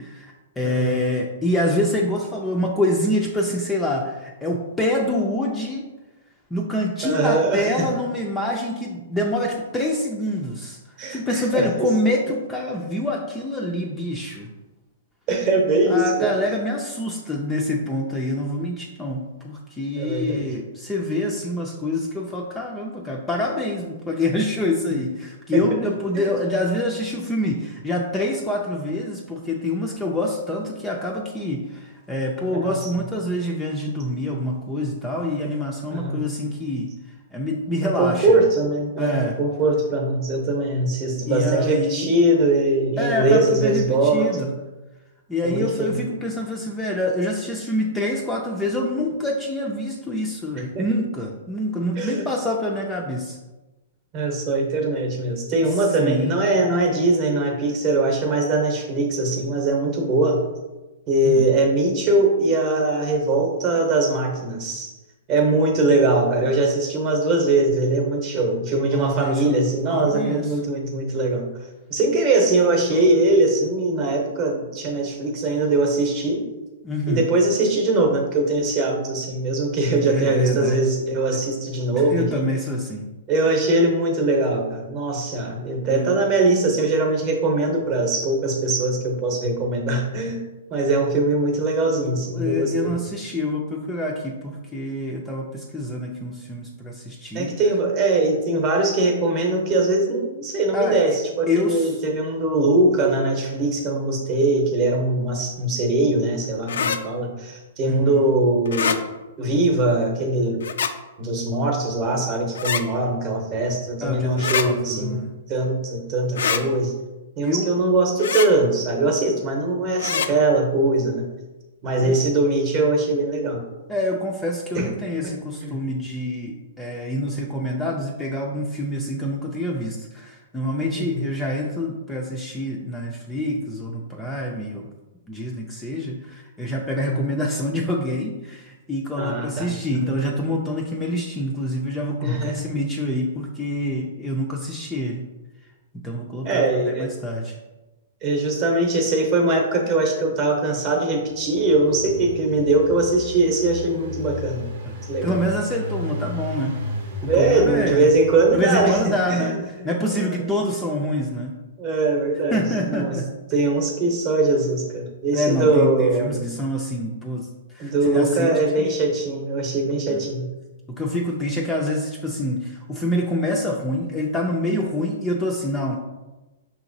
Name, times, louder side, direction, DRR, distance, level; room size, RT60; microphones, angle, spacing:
voice 1, 0.0-5.9 6.5-10.8 11.1-14.5 15.9-36.9 37.3-38.4 39.0-39.4 41.3-42.1 43.0-44.5 45.3-53.4 55.8-56.4 61.3-61.5 68.9-70.5 76.8-77.3 80.0-80.8 81.9-83.1 85.9-86.3 92.3-97.6 100.7-101.0 101.5-101.9 107.9-108.3 114.0-115.3 117.4-117.7 122.0-122.2 123.9-134.9 135.3-145.2 146.0-147.6 154.9-156.8 157.2-158.1 158.5-161.6 162.5-163.3 165.3-168.9 170.1-170.2 171.0-176.0, left 1 dB, 10° left, -2 dB, 0.4 m, -26 dB
voice 2, 0.6-1.0 7.0-7.9 11.0-11.9 15.3-16.3 20.0-20.4 25.5-25.8 26.2-26.3 32.5-32.9 35.9-36.2 37.8-44.5 45.4-46.0 50.7-50.9 52.0-52.3 54.1-60.5 61.1-64.9 65.3-71.5 71.9-76.5 77.1-82.4 83.3-90.4 90.7-93.0 97.3-109.1 109.4-110.6 111.2-115.2 115.5-116.9 117.4-121.3 121.8-123.6 124.7-124.9 125.2-125.4 125.6-125.8 131.0-131.2 137.0-137.2 139.2-140.1 142.2-142.7 146.4-147.1 148.2-154.7 155.1-155.3 157.3-159.5 160.1-160.4 161.8-163.2 163.5-166.5 167.8-170.5, right 2 dB, 30° right, 1 dB, 0.8 m, -21 dB
sound 1, 106.7-107.0 108.6-109.0 110.6-110.9 112.5-112.8 114.4-114.7 116.3-116.6 118.2-118.5 120.0-120.3, left 6 dB, 80° left, 0.3 m, -23 dB
Engine, 151.2-159.3, left 1 dB, 60° right, 0.7 m, -34 dB
5.6 x 2.9 x 2.6 m, 1.1 s
hypercardioid pair, 155°, 0 cm